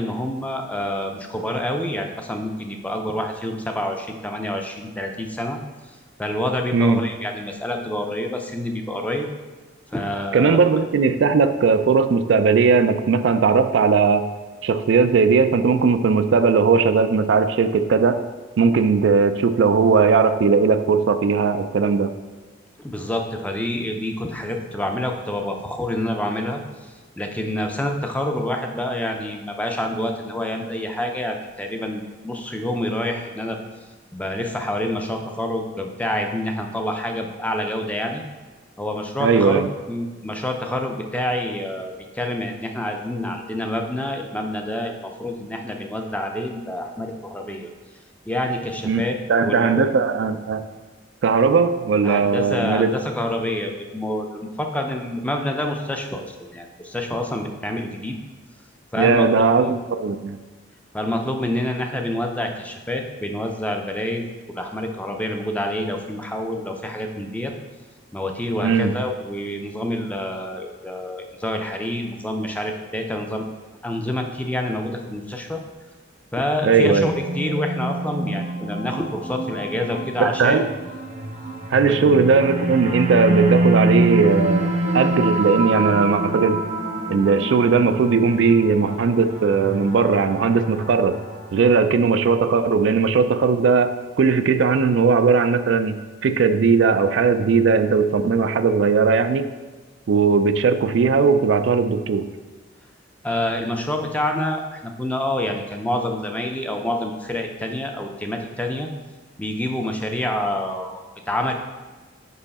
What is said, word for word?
إن هم آآ مش كبار أوي، يعني مثلًا ممكن يبقى أكبر واحد فيهم سبعة وعشرين، تمانية وعشرين، تلاتين سنة، فالوضع بيبقى إمم. قريب، يعني المسألة بتبقى قريبة، السن بيبقى قريب. ف كمان برضه ممكن يفتح لك فرص مستقبلية إنك مثلًا اتعرّفت على شخصيات زي ديّة، فأنت ممكن في المستقبل لو هو شغال في مش عارف شركة كذا، ممكن ت تشوف لو هو يعرف يلاقي لك فرصة فيها الكلام ده. بالضبط، فدي دي كنت حاجات كنت باعملها وكنت بابقى فخور إن أنا باعملها، لكن في سنة التخرُّج الواحد بقى يعني ما بقاش عنده وقت إن هو يعمل أي حاجة، يعني تقريبًا نُص يومي رايح إن أنا بالِف حوالين مشروع التخرُّج بتاعي، عايزين إن إحنا نطلّع حاجة بأعلى جودة يعني. هو مشروع أيوه، التخرُّج أيوه. م مشروع التخرُّج بتاعي بيتكلّم إن إحنا عايزين عندنا مبنى، المبنى ده المفروض إن إحنا بنوزّع عليه الأحمال الكهربية، يعني إمم، كشافات ده أنت وال هندسة ه كهربا والّا هندسة مدني؟ هندسة كهربية، م المفارقة إن المبنى ده مستشفى أصلًا، يعني مستشفى أصلًا بتتعمل جديد، ياه! ده فالمطلوب عظمة خالص يعني. فالمطلوب مننا إن إحنا بنوزّع الكشافات، بنوزّع البرايز والأحمال الكهربية اللي موجودة عليه، لو في محوّل، لو في حاجات من ديّة، مواتير إمم. وهكذا، ونظام ال ال إنذار الحريق، نظام مش عارف الداتا، نظام أنظمة كتير يعني موجودة في المستشفى، ففيها أيوه، شغل أيوه. كتير وإحنا أصلًا يعني كُنّا بناخد كورسات في الأجازة وكده بس عشان هل هل الشغل ده مثلًا أنت بتاخد عليه أجر؟ لإن يعني على ما أعتقد ال الشغل ده المفروض بيقوم بيه مهندس من برّه، يعني مهندس متخرّج، غير أكنه مشروع تخرُّج، لإن مشروع التخرُّج ده كل فكرته عنه إن هو عبارة عن مثلًا فكرة جديدة أو حاجة جديدة أنت بتصممها، حاجة صغيرة يعني، وبتشاركوا فيها وبتبعتوها للدكتور. آآ المشروع بتاعنا إحنا كنا آه، يعني كان معظم زمايلي أو معظم الفرق التانية أو التيمات التانية بيجيبوا مشاريع اتعملت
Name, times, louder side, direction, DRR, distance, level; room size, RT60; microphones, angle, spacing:
voice 1, 0.0-5.6 6.2-9.3 9.9-10.6 11.1-11.2 22.8-33.6 34.1-38.2 38.8-47.7 48.3-49.9 52.0-58.2 58.9-59.3 59.6-59.8 60.9-67.5 68.1-73.5 73.8-75.6 76.3-80.7 81.9-82.1 103.2-108.9 109.4-111.5, left 1 dB, 10° left, 3 dB, 0.4 m, -27 dB
voice 2, 6.7-7.0 10.3-14.3 14.6-18.2 18.6-22.1 39.2-39.7 48.8-49.0 49.3-50.6 51.2-52.9 59.0-60.4 68.6-69.0 76.6-77.1 80.2-80.7 81.7-84.7 84.9-86.6 87.1-91.1 91.5-96.0 96.2-99.4 100.1-102.3, right 5 dB, 75° right, 10 dB, 0.3 m, -18 dB
sound 1, 76.6-92.0, right 1 dB, 40° right, 0.6 m, -26 dB
5.5 x 4.9 x 4.1 m, 1.3 s
head